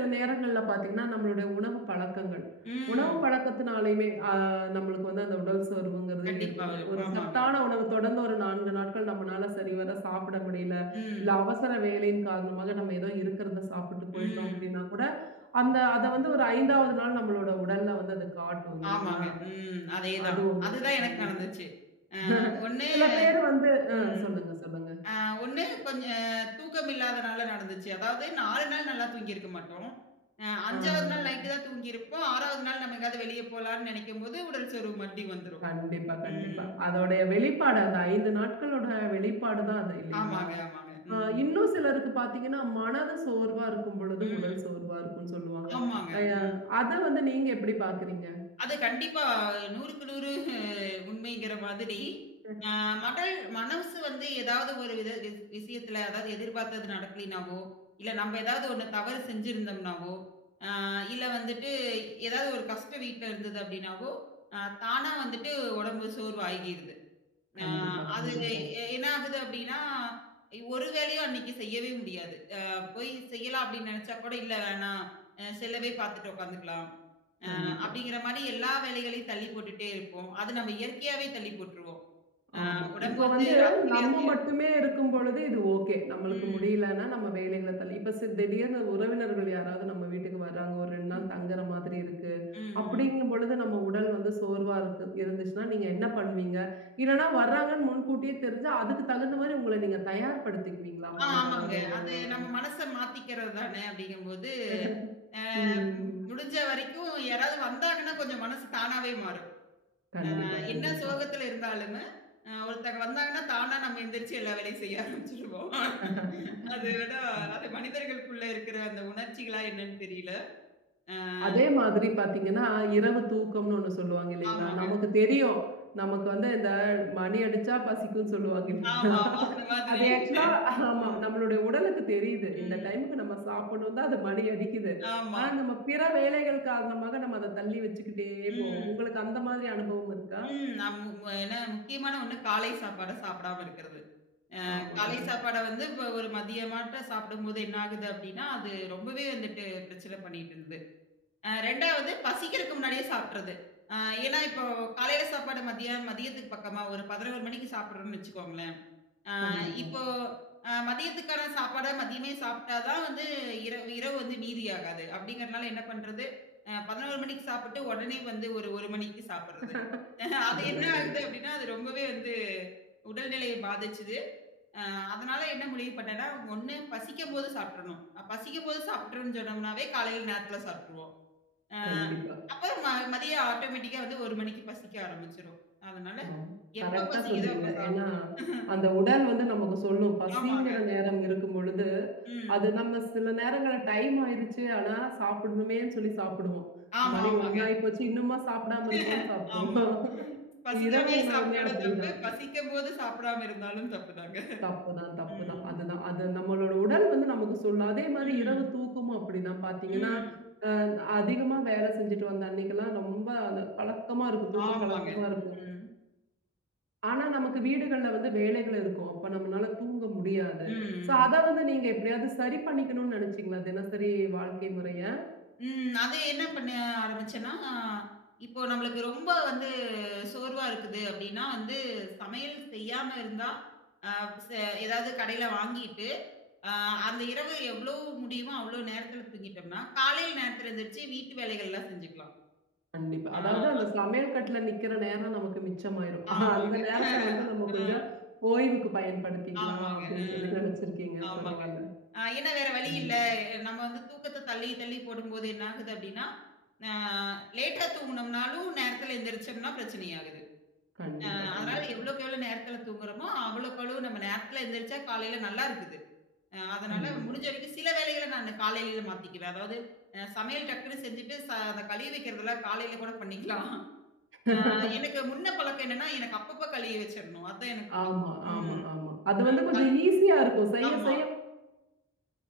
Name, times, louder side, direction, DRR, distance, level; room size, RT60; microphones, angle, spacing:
voice 1, 0.0-2.5 2.9-15.2 15.5-19.4 20.2-20.7 21.0-21.2 22.2-22.6 22.9-25.0 30.7-31.2 35.6-40.5 41.1-45.8 46.1-48.5 52.4-52.6 67.6-68.6 77.4-77.8 82.5-92.5 92.7-96.7 97.0-102.4 104.7-105.0 105.5-106.2 110.1-110.9 116.0-116.9 117.4-117.5 121.4-125.7 125.9-129.5 129.9-135.0 135.3-140.5 144.7-145.3 159.4-159.9 169.6-169.9 170.6-171.1 181.8-182.4 186.2-186.5 186.8-188.3 188.7-192.1 192.5-196.7 197.0-200.2 200.7-202.1 204.6-210.3 210.6-215.6 217.0-220.7 221.1-225.3 242.9-248.1 248.4-251.9 252.8-253.1 261.0-262.0 266.9-267.4 274.5-275.0 277.9-281.3, right 2 dB, 75° right, 4 dB, 2.1 m, -30 dB
voice 2, 2.6-3.2 6.2-7.5 10.9-11.3 14.1-14.7 18.8-21.7 22.1-23.3 23.9-24.4 25.0-29.9 30.4-35.6 36.2-36.8 40.1-41.5 44.2-44.6 45.7-46.6 48.6-52.2 52.6-57.7 58.0-60.2 60.6-64.2 64.5-67.0 67.5-70.2 70.5-75.1 75.4-76.9 77.4-82.0 82.5-84.4 86.3-86.7 91.1-91.4 92.5-93.1 101.2-104.9 105.3-109.5 110.2-112.1 112.4-120.5 121.1-121.6 124.4-124.9 128.8-130.5 131.0-131.2 132.6-133.0 135.0-135.5 138.5-139.0 140.4-144.0 144.5-150.8 151.4-153.6 153.9-158.8 159.2-160.3 160.6-166.3 166.7-169.8 170.2-172.7 173.0-174.3 174.7-181.1 181.7-182.1 182.5-185.5 185.8-186.3 186.7-187.9 188.4-188.7 190.3-190.8 192.3-192.6 196.9-197.7 198.9-199.9 200.2-204.6 205.3-205.8 208.2-208.7 209.9-210.4 214.5-215.2 215.5-215.9 220.6-221.3 225.6-228.1 228.4-233.6 234.0-236.2 236.6-242.3 243.3-243.8 246.3-248.1 249.5-250.6 251.2-251.7 252.1-256.3 256.8-260.4 261.2-266.0 266.5-269.8 270.1-273.8 274.5-278.1 278.5-278.9 279.4-279.9 280.8-281.2, left 2 dB, 35° left, 3 dB, 2.0 m, -35 dB
14.0 x 10.0 x 6.5 m, 0.99 s
head